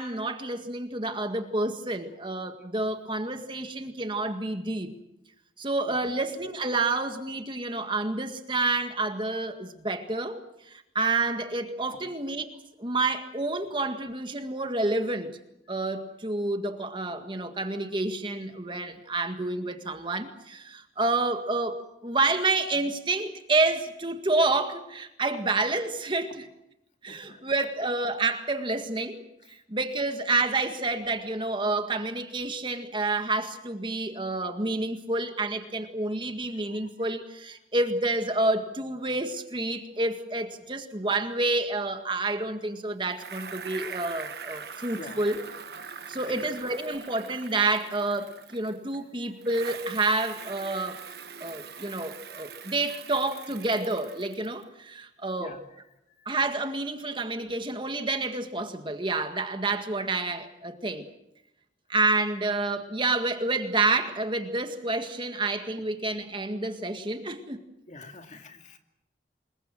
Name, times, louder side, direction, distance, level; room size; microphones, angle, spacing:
voice 1, 0.0-4.9 5.6-10.4 10.7-12.5 12.8-15.4 15.7-26.5 27.0-29.2 29.5-45.5 46.1-51.0 51.4-55.6 56.3-61.1 61.9-67.6, right 2 dB, 30° right, 1.9 m, -29 dB
voice 2, 27.1-27.4 36.7-36.8 44.9-45.2 46.3-46.5 49.2-49.3 55.4-55.6 56.2-56.3 67.9-68.8, left 2 dB, 45° left, 2.6 m, -46 dB
Bicycle, 43.1-49.0 49.4-54.6, right 6 dB, 65° right, 1.4 m, -42 dB
27.0 x 22.0 x 7.6 m
head